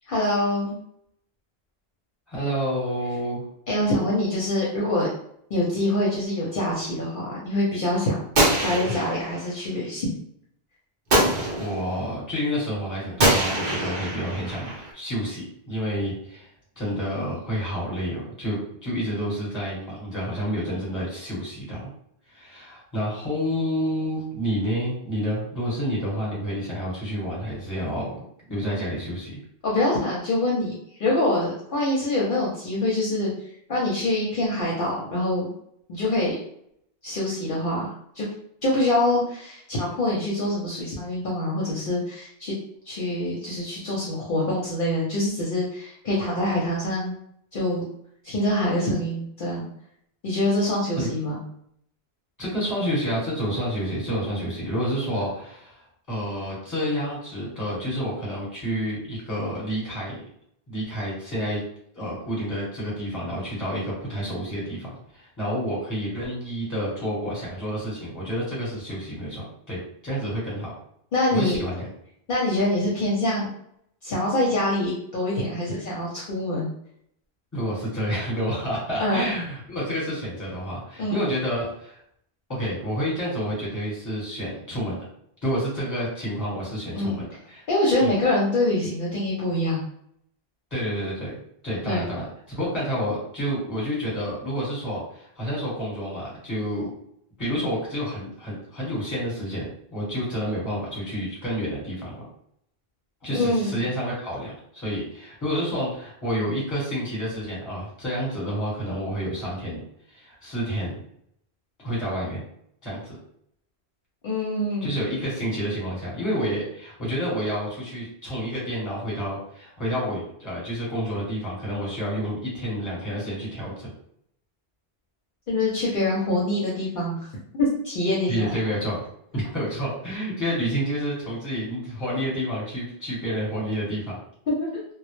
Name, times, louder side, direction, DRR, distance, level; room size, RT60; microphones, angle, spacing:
voice 1, 0.1-0.8 3.7-5.1 5.5-8.2 8.6-10.1 29.6-30.7 31.0-33.3 33.7-35.5 35.9-36.4 37.0-38.3 38.6-42.5 42.8-47.2 47.5-47.9 48.2-49.7 50.2-51.4 71.1-71.6 72.3-73.5 74.0-76.7 79.0-79.3 81.0-81.2 86.9-87.2 87.7-89.9 91.9-92.1 103.3-103.8 114.2-114.9 125.5-127.2 127.5-128.5 134.6-134.7, left 1 dB, 60° left, -4 dB, 0.7 m, -25 dB
voice 2, 2.3-3.4 11.2-16.5 16.8-21.9 22.3-28.2 28.5-29.3 51.0-51.1 52.4-55.8 56.1-60.2 60.7-61.6 61.9-70.7 71.3-71.9 77.5-82.0 82.5-85.0 85.4-87.6 88.0-88.2 90.7-91.4 91.6-96.9 97.4-102.2 103.2-109.8 110.1-111.0 111.8-112.4 112.8-113.2 114.8-123.9 128.3-129.0 129.3-134.2, equal, 20° left, -6 dB, 1.0 m, -29 dB
Gunshot gunfire, 8.4-9.5 11.1-11.9 13.2-14.9, right 1 dB, 55° right, 0.7 m, -23 dB
2.1 x 2.0 x 3.0 m, 0.70 s
omnidirectional pair, 1.1 m